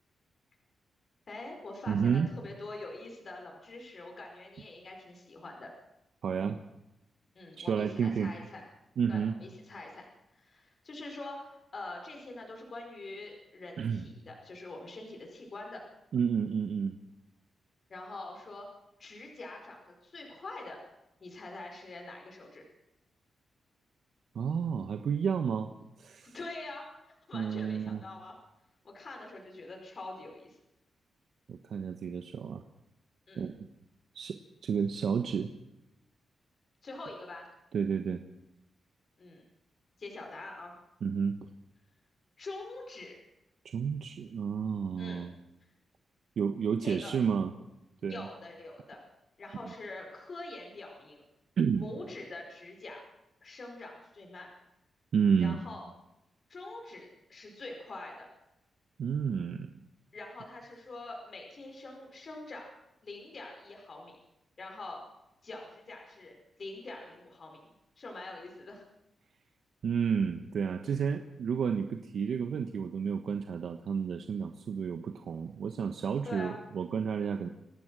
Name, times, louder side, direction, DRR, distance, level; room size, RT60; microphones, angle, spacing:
voice 1, 1.3-5.7 7.3-8.7 9.1-15.8 17.9-18.7 19.0-20.8 21.2-22.6 26.2-28.4 28.8-30.6 33.3-33.5 36.8-37.5 39.2-39.5 40.0-40.8 42.4-43.2 45.0-45.2 46.8-47.1 48.1-49.0 49.4-51.2 51.8-53.0 53.4-54.5 55.4-55.8 56.5-58.3 60.1-62.7 63.0-64.2 64.6-65.0 65.4-67.6 68.0-68.8 76.2-76.6, left 2 dB, 40° left, 1 dB, 4.9 m, -44 dB
voice 2, 1.9-2.3 6.2-6.6 7.6-8.3 9.0-9.4 13.8-14.1 16.1-17.0 24.3-25.7 26.0-26.3 27.3-28.0 31.5-32.6 33.4-33.7 34.1-35.5 37.7-38.2 41.0-41.4 43.6-45.3 46.4-47.5 48.0-48.3 49.6-49.7 51.6-51.9 55.1-55.6 59.0-59.7 69.8-77.5, right 6 dB, 65° right, 6 dB, 1.2 m, -31 dB
25.5 x 18.0 x 6.3 m, 0.92 s
wide cardioid pair, 160°, 0 cm